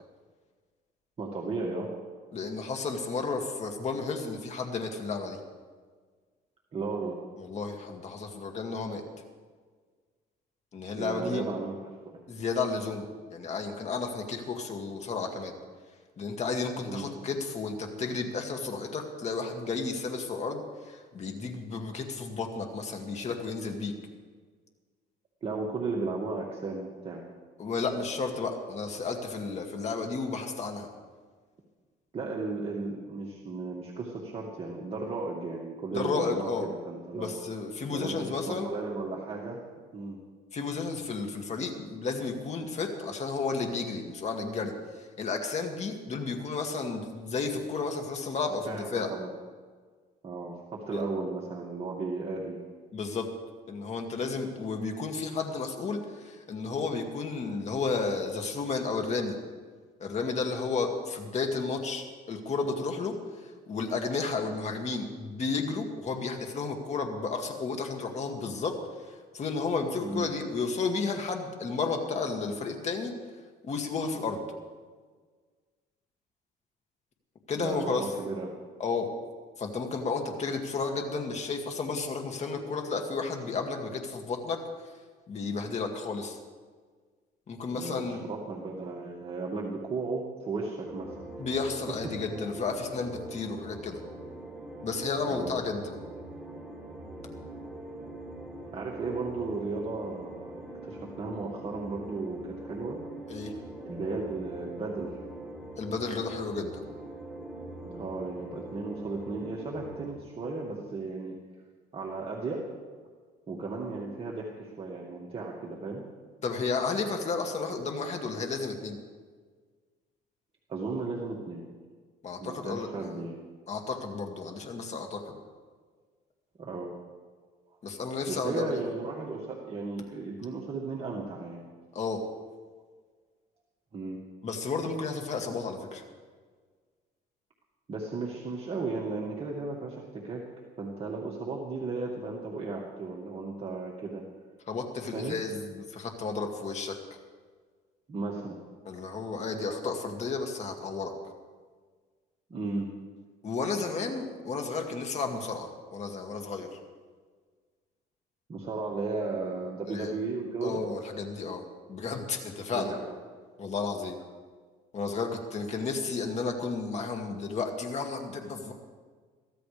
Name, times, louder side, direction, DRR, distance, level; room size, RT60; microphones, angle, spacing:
voice 1, 1.2-1.9 6.7-7.2 11.0-11.9 16.8-17.1 25.4-27.2 32.1-37.4 37.9-39.6 39.9-40.2 48.6-49.3 50.2-52.6 70.0-70.3 77.6-78.5 87.7-91.2 95.3-95.6 98.7-100.6 100.8-103.0 103.8-105.1 107.8-111.4 111.9-112.7 113.5-116.0 120.7-121.6 122.4-123.4 126.6-126.9 128.3-131.6 133.9-134.2 137.9-140.4 140.8-144.2 145.1-145.4 148.1-148.6 149.1-149.2 152.5-152.9 158.5-160.8 162.7-163.2, right 3 dB, 35° right, -2 dB, 2.1 m, -35 dB
voice 2, 2.3-5.4 7.4-9.0 10.7-11.4 12.3-15.5 16.2-23.9 27.6-30.9 35.9-36.7 37.1-38.7 40.5-49.1 50.9-51.0 52.9-53.3 53.7-59.4 60.0-68.7 69.0-73.1 73.6-74.4 77.5-78.1 78.8-79.1 79.6-84.9 85.3-86.4 87.5-88.2 91.4-94.0 94.8-96.0 103.3-103.5 105.8-106.8 116.4-119.0 122.2-123.2 123.7-125.4 127.8-128.7 131.9-132.2 134.4-136.0 144.7-146.9 148.8-151.1 153.4-156.7 159.9-160.1 160.6-162.9 163.6-164.2 164.9-168.7, left 4 dB, 40° left, 3 dB, 2.4 m, -32 dB
sound 1, 90.8-110.1, right 1 dB, 5° right, 3.6 m, -43 dB
23.5 x 15.5 x 3.5 m, 1.5 s
cardioid pair, 110°, 17 cm